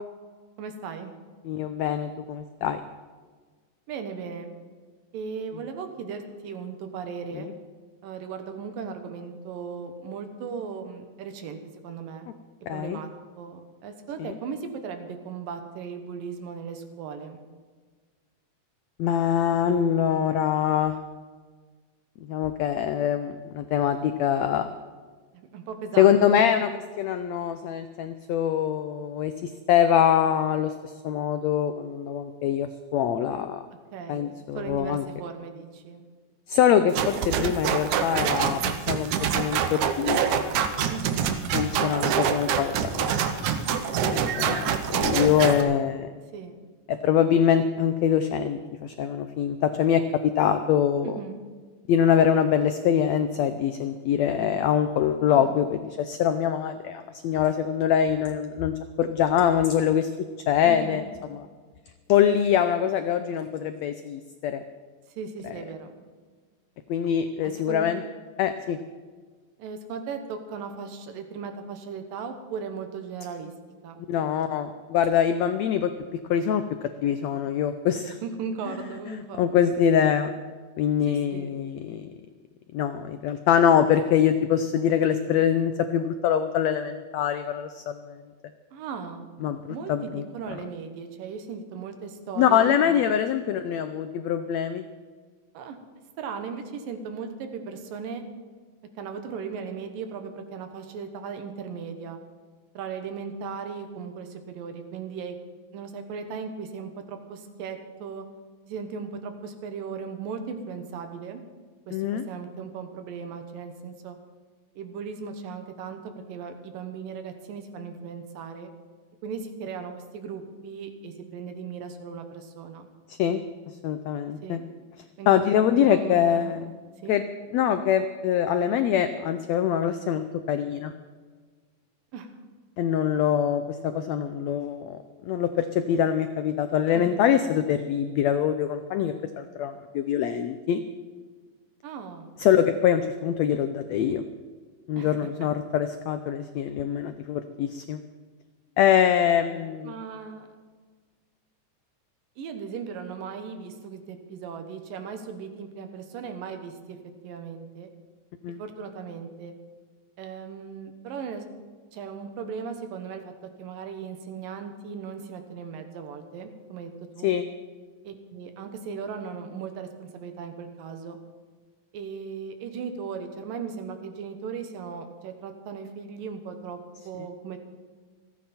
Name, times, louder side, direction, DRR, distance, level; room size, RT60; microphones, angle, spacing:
voice 1, 0.6-1.1 3.9-4.5 5.1-7.5 8.0-12.3 12.7-13.1 13.4-17.4 25.3-26.4 33.9-36.0 40.9-41.3 46.3-46.6 51.0-51.4 55.3-55.6 60.6-61.0 65.1-66.0 67.4-67.9 69.6-73.5 73.8-74.0 78.2-79.6 81.1-81.6 88.7-89.3 89.7-93.0 95.5-95.8 96.2-98.2 99.0-102.2 102.7-105.4 105.7-108.2 108.7-111.4 111.9-114.2 114.8-118.7 119.2-122.9 124.4-124.6 125.2-126.7 127.0-127.2 132.1-132.3 136.9-137.3 141.8-142.3 145.0-145.3 149.8-150.5 152.4-157.0 157.2-157.9 158.6-159.5 160.2-161.5 161.9-163.3 163.6-167.3 168.0-171.2 171.9-176.8 177.0-177.6, right 6 dB, 85° right, 7 dB, 3.0 m, -37 dB
voice 2, 1.4-2.8 7.3-7.5 12.7-13.0 14.2-14.3 19.0-21.0 22.2-24.7 26.0-26.7 27.0-33.6 34.1-35.0 36.5-38.6 38.9-40.9 41.5-43.7 44.0-46.1 46.9-51.1 51.9-60.1 60.5-61.0 61.3-61.5 62.1-64.6 65.4-65.5 66.9-68.0 68.4-68.8 74.1-75.9 76.3-76.6 77.0-78.1 79.1-80.3 80.8-82.2 82.7-88.2 89.4-90.2 92.4-94.8 111.9-112.2 123.1-123.4 123.8-124.6 125.3-126.7 127.1-127.2 127.5-130.9 132.8-140.8 142.4-144.2 144.9-148.0 148.8-149.9 158.4-158.6 167.2-167.5, left 9 dB, 85° left, 9 dB, 1.5 m, -24 dB
sound 1, 36.9-45.6, right 8 dB, 70° right, 2.2 m, -26 dB
28.0 x 9.4 x 4.3 m, 1.5 s
omnidirectional pair, 3.8 m